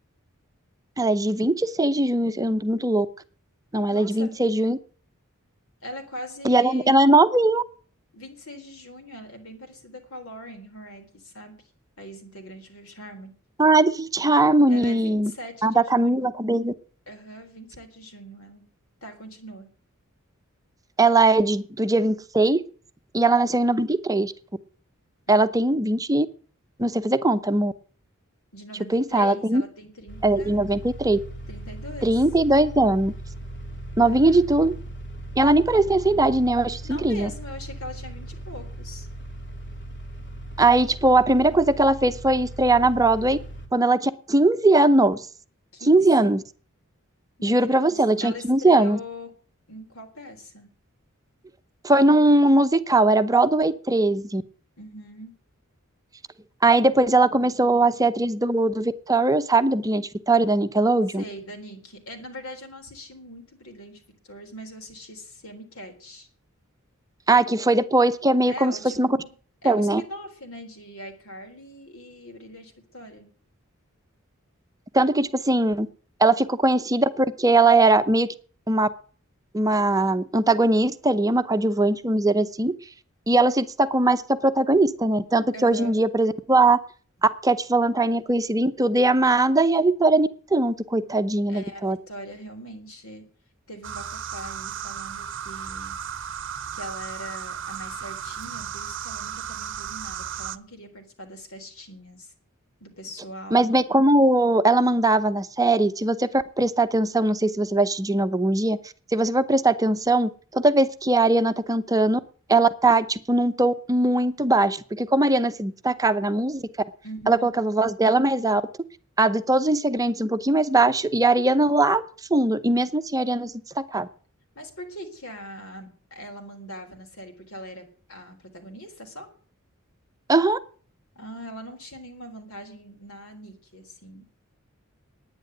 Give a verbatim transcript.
Ela é de vinte e seis de junho, eu não tô muito louca. Não, ela Nossa. é de vinte e seis de junho. Ela é quase... E ela, ela é novinha. vinte e seis de junho, ela é bem parecida com a Lauren Horeg, sabe? A ex-integrante do Fifth Harmony. Ah, do Fifth Harmony. Ela é vinte e sete A da Camila Cabello. Aham, uhum, vinte e sete de junho ela. Tá, continua. Ela é de, do dia vinte e seis e ela nasceu em noventa e três, tipo. Ela tem vinte... Não sei fazer conta, amor. De Deixa eu pensar, ela tem... Ela tem trinta... Ela é de noventa e três. trinta e dois. trinta e dois anos. Novinha de tudo. E ela nem parece ter essa idade, né? Eu acho isso Não incrível. Mesmo, eu achei que ela tinha vinte e poucos. Aí, tipo, a primeira coisa que ela fez foi estrear na Broadway quando ela tinha quinze anos. quinze anos. Juro pra você, ela tinha ela quinze anos. Em qual peça? Foi num musical, era Broadway treze. Uhum. Aí depois ela começou a ser atriz do, do Victorious, sabe? Do Brilhante Victoria, da Nickelodeon. Sei, da Nick. Na verdade, eu não assisti muito Brilhante Victorious, mas eu assisti Semi-Cat. Ah, que foi depois, que é meio é, como se fosse uma continuação, é um né? spin-off, né? De iCarly e Brilhante Victoria. Tanto que, tipo assim, ela ficou conhecida porque ela era meio que uma, uma antagonista ali, uma coadjuvante, vamos dizer assim. E ela se destacou mais que a protagonista, né? Tanto que uhum. hoje em dia, por exemplo, a, a Cat Valentine é conhecida em tudo e amada, e a Vitória nem tanto, coitadinha é, da Vitória. A Vitória realmente teve uma papai falando que, que ela era a mais certinha, por isso que ela nunca estava envolvida, porque ela não queria participar das festinhas do pessoal. Mas bem, como ela mandava na série, se você for prestar atenção, não sei se você vai assistir de novo algum dia, se você for prestar atenção, toda vez que a Ariana tá cantando, ela tá, tipo, num tom muito baixo. Porque como a Ariana se destacava na música, uhum. ela colocava a voz dela mais alto, a de todos os integrantes um pouquinho mais baixo, e a Ariana lá no fundo. E mesmo assim a Ariana se destacava. Mas por que que a... ela mandava na série? Porque ela era a protagonista só? Aham. Uhum. Ah, ela não tinha nenhuma vantagem na Nick, assim.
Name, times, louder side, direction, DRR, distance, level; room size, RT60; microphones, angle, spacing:
voice 1, 1.0-3.1 3.7-4.8 6.4-7.6 13.6-15.3 15.6-16.7 21.0-22.6 23.1-24.3 25.3-26.3 26.8-27.7 28.9-29.6 30.2-31.2 32.0-33.1 34.0-34.7 35.4-37.3 40.6-43.4 43.7-45.3 45.9-46.4 47.4-49.0 51.8-54.4 56.6-61.2 67.3-69.2 69.6-70.0 74.9-75.9 76.2-78.3 78.7-78.9 79.5-82.8 83.3-86.8 87.2-92.0 103.5-108.8 109.1-112.2 112.5-116.6 117.3-118.6 119.2-122.0 122.3-124.1 130.3-130.6, right 2 dB, 15° right, 11 dB, 0.7 m, -20 dB
voice 2, 3.9-4.4 5.8-7.0 8.1-11.5 12.0-13.3 14.7-16.2 17.1-18.6 19.0-19.7 25.3-25.5 28.5-30.6 31.5-32.1 34.1-34.4 36.8-39.1 45.7-46.4 47.4-49.3 49.7-50.7 54.8-55.3 61.2-66.3 68.5-69.3 69.6-73.3 85.5-85.9 91.5-93.2 93.7-96.0 96.7-102.3 102.8-103.7 117.0-117.5 124.6-127.8 128.1-129.3 131.2-134.3, equal, 80° left, 4 dB, 3.9 m, -41 dB
sound 1, 30.1-43.7, right 1 dB, 60° left, 2.8 m, -38 dB
sound 2, 93.8-100.6, right 8 dB, 60° right, 0.8 m, -35 dB
10.5 x 9.7 x 9.1 m, 0.43 s
head